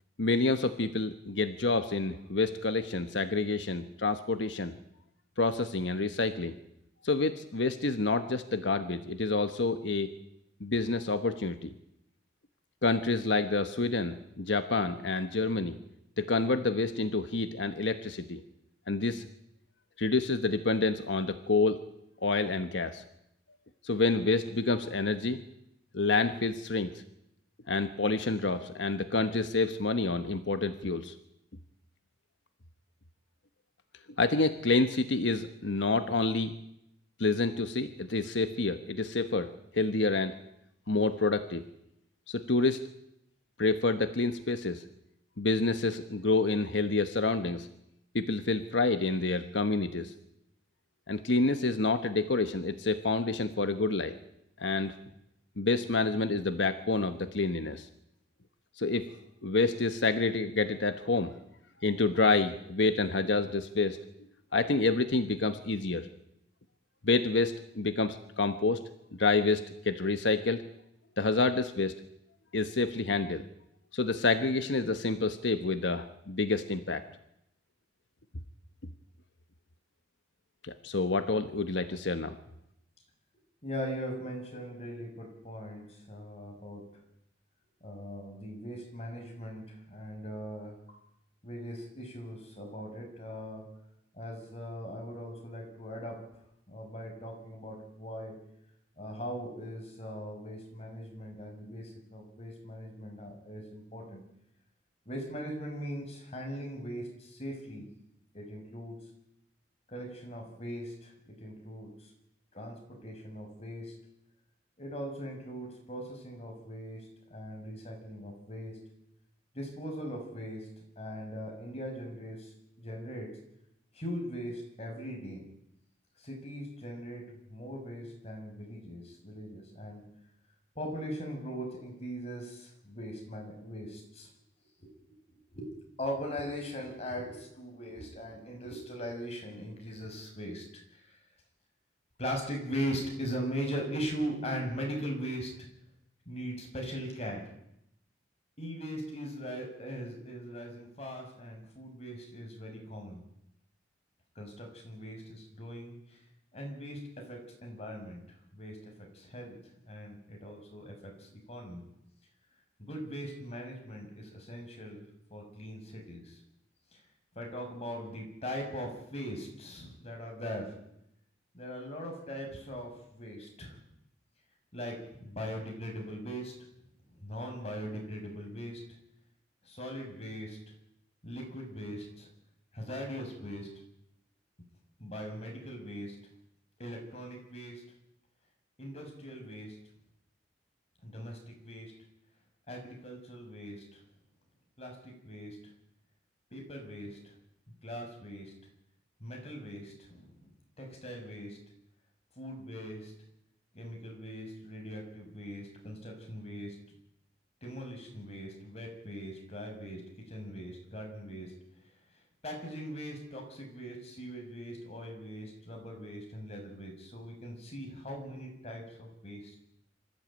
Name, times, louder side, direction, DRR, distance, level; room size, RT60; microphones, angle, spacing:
voice 1, 0.2-4.8 5.4-6.6 7.0-10.1 10.6-11.7 12.8-15.8 16.2-18.4 18.9-19.2 20.0-21.8 22.2-23.0 23.8-25.4 25.9-27.0 27.7-31.1 34.2-36.6 37.2-40.3 40.9-41.6 42.3-42.8 43.6-44.8 45.4-47.7 48.1-50.1 51.1-54.2 54.6-54.9 55.6-57.9 58.8-59.1 59.4-61.3 61.8-64.0 64.5-66.1 67.0-68.8 69.2-70.6 71.2-71.9 72.5-73.4 73.9-77.0 80.6-82.4, left 3 dB, 85° left, 9 dB, 1.2 m, -28 dB
voice 2, 83.6-86.8 87.8-91.0 91.4-93.7 94.1-96.2 96.7-98.4 99.0-104.2 105.0-107.9 108.3-109.0 109.9-112.1 112.5-113.9 114.8-118.8 119.5-120.7 121.0-122.5 122.8-123.3 123.9-125.4 126.2-130.0 130.7-134.3 134.8-134.9 135.5-135.7 136.0-141.2 142.2-145.7 146.3-147.4 148.6-153.2 154.3-156.2 156.5-159.6 159.8-161.8 162.8-165.0 165.3-166.4 167.3-170.7 171.5-173.8 174.7-176.5 177.1-178.8 179.6-180.6 181.2-182.3 182.7-183.7 185.0-186.2 186.8-187.8 188.8-189.8 191.0-191.9 192.7-194.0 194.8-195.6 196.5-197.3 197.7-198.5 199.2-200.5 200.8-201.6 202.4-203.1 203.7-206.7 207.6-210.0 210.3-211.5 212.4-219.6, equal, 35° left, 2 dB, 6.5 m, -40 dB
25.5 x 14.5 x 9.0 m, 0.78 s
head